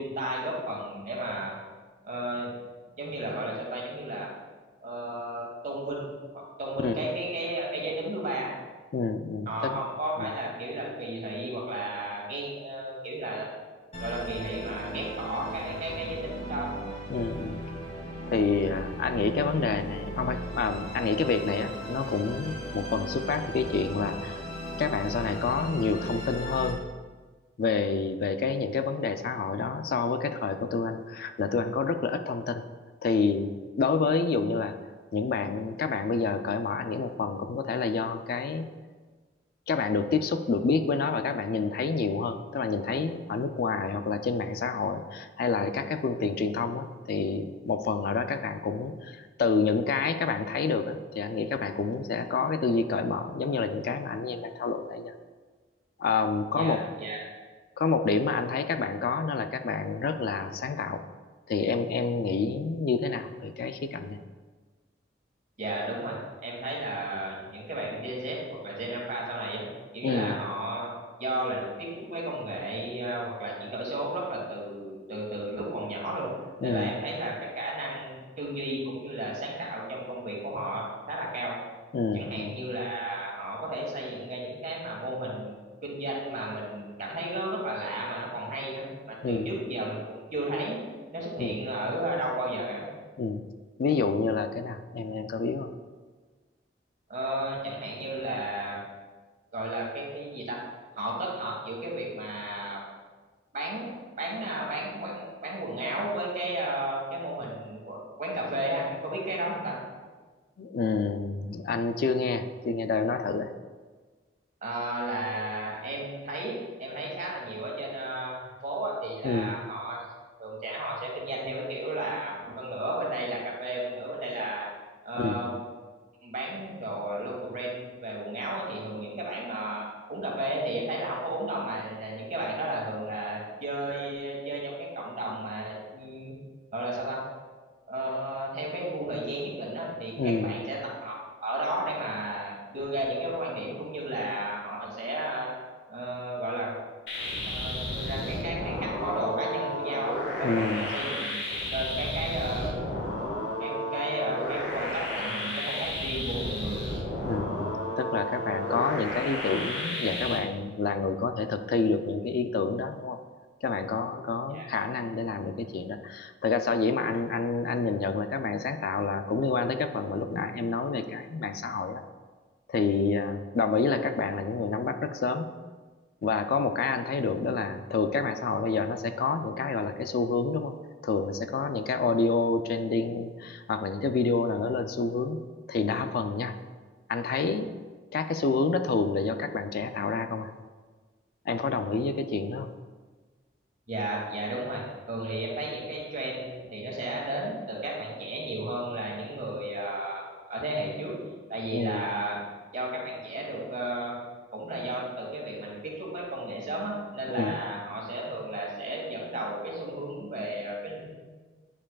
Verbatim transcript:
chung tay góp phần để mà uh, giống như là gọi là sao ta, giống như là uh, tôn vinh tôn vinh ừ. cái cái cái cái giới tính thứ ba. ừ. Họ không có phải là kiểu là kỳ thị hoặc là cái uh, kiểu là gọi là kỳ thị mà ghét bỏ cái cái cái, cái giới tính đó. ừ. Thì anh nghĩ cái vấn đề này không phải à, anh nghĩ cái việc này nó cũng một phần xuất phát từ cái chuyện là các bạn sau này có nhiều thông tin hơn về về cái những cái vấn đề xã hội đó so với cái thời của tụi anh, là tụi anh có rất là ít thông tin. Thì đối với ví dụ như là những bạn các bạn bây giờ cởi mở, anh nghĩ một phần cũng có thể là do cái các bạn được tiếp xúc, được biết với nó và các bạn nhìn thấy nhiều hơn, tức là nhìn thấy ở nước ngoài hoặc là trên mạng xã hội hay là các cái phương tiện truyền thông đó. Thì một phần nào đó các bạn cũng từ những cái các bạn thấy được đó, thì anh nghĩ các bạn cũng sẽ có cái tư duy cởi mở giống như là những cái mà anh em đang thảo luận đây nha. Um, có một có một điểm mà anh thấy các bạn có, đó là các bạn rất là sáng tạo. Thì em em nghĩ như thế nào về cái khía cạnh này? Dạ đúng rồi, em thấy là những cái bạn Gen Z hoặc là Gen Alpha sau này kiểu như ừ. là họ do là được tiếp xúc với công nghệ hoặc là chuyển đổi số rất là từ từ từ lúc còn nhỏ luôn, nên ừ. là em thấy là cái khả năng tư duy cũng như là sáng tạo trong công việc của họ khá là cao. ừ. Chẳng hạn như là họ có thể xây dựng ra những cái mà mô hình kinh doanh mà mình cảm thấy nó rất là lạ mà nó còn hay nữa, mà từ ừ. trước giờ mình cũng chưa thấy nó xuất hiện ở đâu bao giờ cả. ừ. Ví dụ như là cái nào em em có biết không? Ờ, chẳng hạn như là gọi là cái, cái gì ta, họ kết hợp giữa cái việc mà bán bán bán bán, bán quần áo với cái cái mô hình của quán cà phê á, có biết cái đó không ta? Ừ, anh chưa nghe chưa nghe đâu, nói thử này. À, là em thấy em thấy khá là nhiều ở trên uh, phố á, thì là ừ. họ thường sẽ họ sẽ kinh doanh theo cái kiểu là phân nửa bên đây là cà phê, phân nửa bên đây là uh, ừ. bán đồ local brand về quần áo. Thì thường những cái bạn mà uống cà phê thì em thấy là không có uống đâu, mà là những cái bạn đó là thường là chơi chơi trong cái cộng đồng mà gọi là sao ta, uh, theo cái gu thời gian nhất định đó, thì ừ. các bạn sẽ tập hợp ở đó để mà đưa ra những cái quan điểm cũng như là họ sẽ uh, gọi là uh, ra cái cái cái cách có đồ cá nhân của nhau. ừ. Nên cái cái uh, cái cái uh, cái phong cách cái phong cách riêng của người. ừ. Tức là các bạn có những cái ý tưởng và các bạn là người có thể thực thi được những cái ý tưởng đó, đúng không? Các bạn có có yeah. khả năng để làm được cái chuyện đó. Thật ra sở dĩ mà anh anh anh nhìn nhận là các bạn sáng tạo là cũng liên quan tới cái phần mà lúc nãy em nói về cái mạng xã hội đó. Thì đồng ý là các bạn là những người nắm bắt rất sớm, và có một cái anh thấy được đó là thường các mạng xã hội bây giờ nó sẽ có những cái gọi là cái xu hướng, đúng không? Thường sẽ có những cái audio trending hoặc là những cái video nào nó lên xu hướng, thì đa phần nha, anh thấy các cái xu hướng đó thường là do các bạn trẻ tạo ra không à? Em có đồng ý với cái chuyện đó không? Dạ, dạ đúng rồi. Thường thì em thấy những cái trend thì nó sẽ đến từ các bạn trẻ nhiều hơn là những người uh, ở thế hệ trước. Tại vì ừ. là do các bạn trẻ được uh, cũng là do từ cái việc mình tiếp xúc với công nghệ sớm á, nên là ừ. họ sẽ thường là sẽ dẫn đầu cái xu hướng về cái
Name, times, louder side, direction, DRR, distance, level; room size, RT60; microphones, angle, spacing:
voice 1, 0.0-1.5 2.0-2.5 3.0-4.3 4.8-8.5 9.4-13.5 14.0-16.8 56.5-57.2 65.6-66.2 66.4-69.6 69.9-76.3 76.6-81.6 82.1-90.8 91.1-92.9 97.1-98.8 99.5-100.6 100.9-102.8 103.5-109.8 114.6-120.1 120.4-124.7 125.0-125.5 126.2-136.3 136.7-137.2 137.9-145.5 145.9-146.7 147.4-151.4 151.7-152.8 153.6-156.8 164.5-164.7 193.9-201.1 201.5-202.4 202.7-204.1 204.5-211.1, right 1 dB, 45° right, -2 dB, 1.5 m, -33 dB
voice 2, 8.9-9.8 10.2-10.3 17.1-17.6 18.3-24.4 24.8-26.8 27.6-32.7 33.0-34.8 35.1-38.7 39.7-55.1 56.0-56.8 57.8-61.0 61.5-64.2 70.0-70.4 76.6-76.9 81.9-82.6 89.2-89.5 91.4-91.6 93.2-93.4 93.8-95.7 110.6-113.5 119.2-119.5 125.2-125.4 140.2-140.6 150.4-150.9 157.2-163.2 163.6-172.0 172.7-175.5 176.2-180.7 181.0-185.4 185.7-186.5 187.1-187.7 188.1-190.5 191.5-192.7 201.7-202.0 207.3-207.6, left 4 dB, 60° left, 10 dB, 0.3 m, -28 dB
Musical instrument, 13.9-26.7, equal, 35° left, 1.6 m, -37 dB
sound 1, 147.1-160.4, left 1 dB, 85° left, 1.3 m, -33 dB
9.6 x 4.9 x 2.3 m, 1.4 s
head